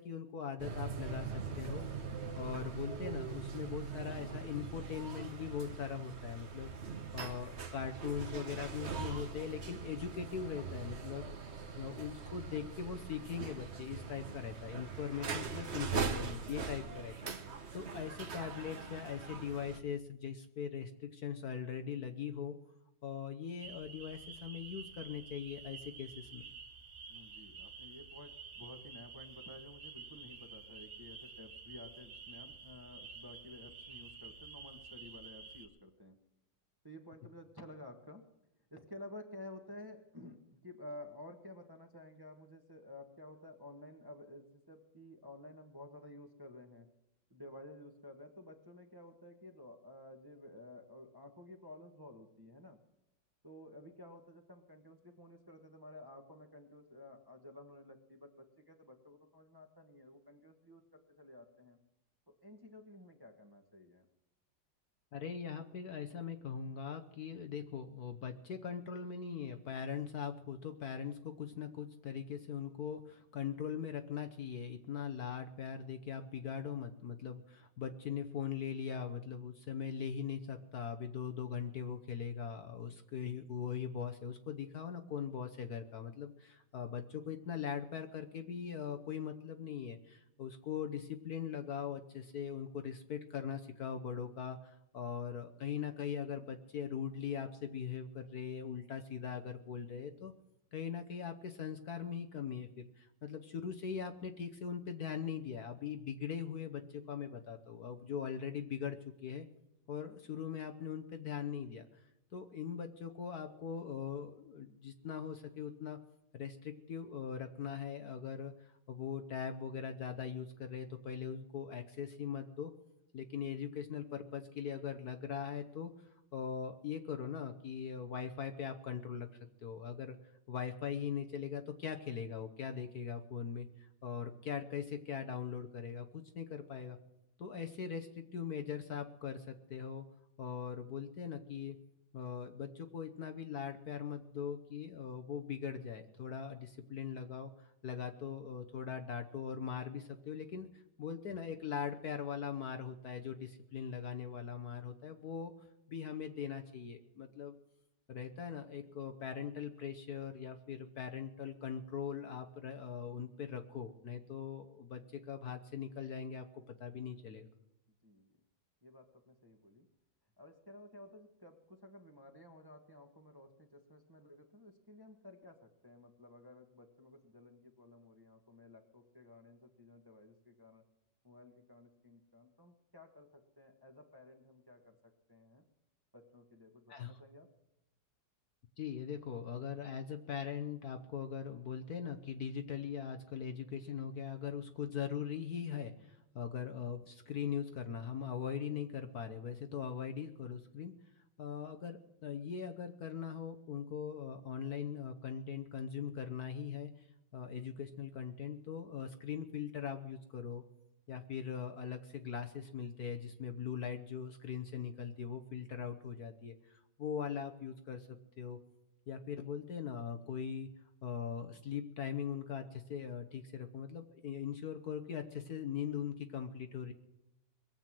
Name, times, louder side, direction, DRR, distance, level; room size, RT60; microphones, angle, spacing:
voice 1, 0.0-1.8 2.3-11.3 11.8-17.3 17.7-22.5 23.0-26.4 65.1-100.3 100.7-109.5 109.9-112.0 112.3-116.0 116.3-122.7 123.1-125.9 126.3-129.3 129.6-137.0 137.4-140.0 140.4-141.8 142.1-155.5 155.9-157.5 158.1-167.5 186.9-187.2 188.8-200.9 201.4-207.1 207.3-210.6 211.1-218.1 218.4-218.6 219.1-220.7 221.0-226.9, left 7 dB, 60° left, 6 dB, 1.3 m, -41 dB
sound 1, 0.6-19.8, right 5 dB, 40° right, 1.2 m, -42 dB
sound 2, 23.6-35.7, right 5 dB, 80° right, 2.4 m, -51 dB
voice 2, 27.1-36.2 36.8-38.3 38.7-46.9 47.3-52.8 53.4-61.8 62.3-64.0 168.0-168.4 168.8-169.9 170.4-180.8 181.2-185.6 186.1-187.5, left 1 dB, 15° right, 2 dB, 1.2 m, -53 dB
22.0 x 7.9 x 7.6 m, 0.89 s
omnidirectional pair, 2.0 m